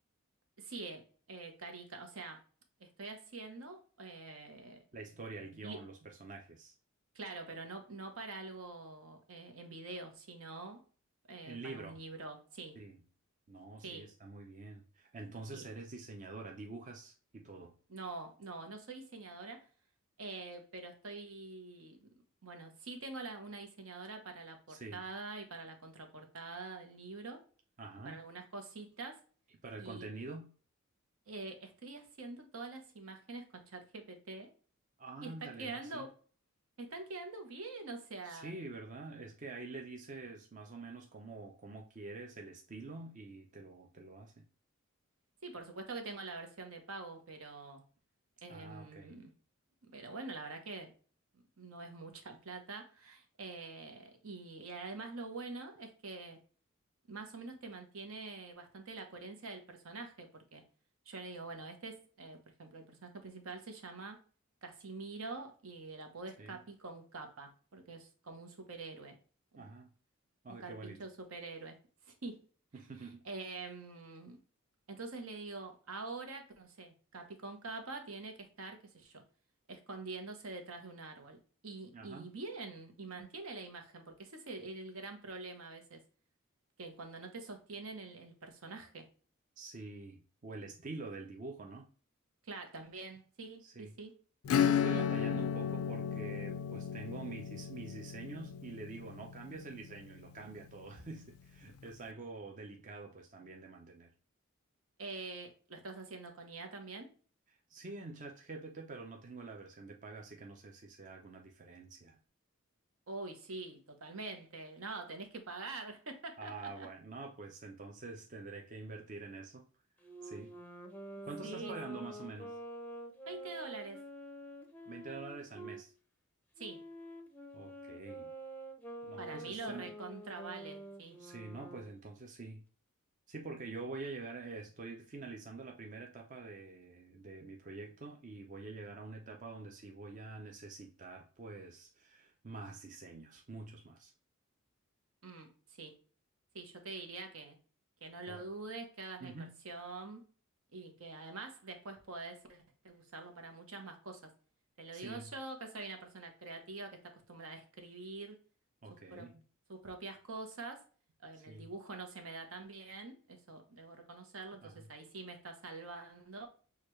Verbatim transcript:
Sí, eh, eh, carica, o sea, estoy haciendo, eh, La historia, el guión, los vi- personajes. claro, pero no, no para algo eh, en video, sino eh, El para un libro. libro. Sí, Sí. No, sí, sí, está muy bien. Entonces sí. eres diseñadora, dibujas y todo. No, no, no soy diseñadora, eh, pero estoy, bueno, sí tengo la- una diseñadora para la Sí. portada y para la contraportada del libro y para Ajá. algunas cositas. ¿Y para el Y contenido? eh, estoy haciendo todas las imágenes con ChatGPT y está Ándale, no, sí. quedando, están quedando bien, o Sí, sea, ¿verdad? Es que ahí le dices más o menos cómo, cómo quieres el estilo y te lo, te lo hace. sí, por supuesto que tengo la versión de pago, pero, Ah, ok. em, pero bueno, la verdad que no es mucha plata. Eh, y, y además lo bueno es que más o menos te mantiene bastante la coherencia del personaje, porque yo le digo, bueno, este es, eh, por ejemplo, el personaje principal se llama Casimiro y el apodo es Sí. Capi con capa, porque es como un superhéroe, un, Ajá. un Ay, qué bonito. carpincho superhéroe, sí. Em, entonces le digo, ahora, no sé, Capi con capa tiene que estar, qué sé yo, escondiéndose detrás de un árbol. Y, y Ajá. bien, y mantiene la imagen, porque ese es el, el gran problema a veces, que cuando no te sostienen el, el personaje. Sí. O el estilo del dibujo, ¿no? Claro, también, sí, sí, Sí. sí. Yo estoy batallando un poco porque pues tengo mis, dis- mis diseños y le digo, no cambias el diseño y lo cambia todo. Es algo delicado pues también de mantener. Eh, ¿lo estás haciendo con I A también? Sí, en ChatGPT, pero no tengo la versión de paga, así que no sé si sea alguna diferencia. Uy, sí, totalmente. No, tenés que pagar. Ah, bueno, no, pues entonces tendré que invertir en eso. Sí. ¿Cuánto estás Sí, pagando más o menos? veinte dólares. Veinte dólares al mes. Sí, Ok. No, para pues mí lo está. recontra vale, sí. Sí, no, pues entonces sí. Sí, porque yo voy a llegar, eh, estoy finalizando la primera etapa de, de mi proyecto y voy a llegar a una etapa donde sí voy a necesitar pues más diseños, muchos más. Mm, sí, sí, yo te diría que, que no lo Por... dudes, que hagas la Ujú. inversión y que además después podés este, usarlo para muchas más cosas. Te lo digo Sí, yo, que soy una persona creativa que está acostumbrada a escribir sus, ok, pro- sus propias cosas. En el sí, dibujo no se me da tan bien, eso debo reconocerlo, entonces ajá. ahí sí me está salvando.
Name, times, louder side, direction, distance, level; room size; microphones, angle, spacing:
voice 1, 0.6-1.0 1.3-2.4 2.8-4.8 5.6-5.8 7.1-10.8 11.3-12.8 13.8-14.1 15.5-15.7 17.9-19.6 20.2-22.1 22.4-27.4 28.0-29.2 29.8-30.1 31.3-34.5 35.2-36.1 36.8-38.5 45.4-47.8 48.4-49.3 49.8-50.9 51.6-56.4 57.1-60.6 61.0-64.2 64.6-69.2 69.5-69.7 70.6-71.8 72.0-72.4 73.0-74.4 74.9-79.2 79.7-81.4 81.6-86.0 86.8-89.1 92.4-94.1 94.9-95.0 105.0-107.1 113.1-116.9 121.4-121.7 123.3-124.0 126.6-126.8 129.2-131.2 145.2-145.5 145.8-145.9 146.5-147.6 148.0-150.2 150.7-154.3 154.8-158.4 159.1-159.3 159.7-160.8 161.2-166.5, right 3 dB, 75° right, 1.0 m, -45 dB
voice 2, 4.9-6.7 11.4-12.0 12.8-13.0 13.5-17.8 24.7-25.0 27.8-28.2 29.6-30.5 35.0-36.1 38.2-44.4 48.5-49.1 66.4-66.6 69.6-69.9 70.4-71.0 72.7-73.2 81.9-82.4 89.6-91.9 93.6-93.9 94.5-104.1 107.7-112.2 116.4-119.7 120.2-120.5 121.2-122.6 124.9-125.9 127.5-128.3 129.0-129.9 131.2-132.6 133.3-144.1 148.3-148.4 149.2-149.6 154.9-155.3 158.8-159.4 161.4-161.7 164.6-164.8, right 3 dB, 35° right, 0.5 m, -47 dB
Acoustic guitar / Strum, 94.5-100.7, left 8 dB, 80° left, 0.3 m, -34 dB
Wind instrument woodwind instrument, 120.0-125.8 126.6-132.0, right 1 dB, 10° left, 0.5 m, -48 dB
6.5 x 2.4 x 3.1 m
head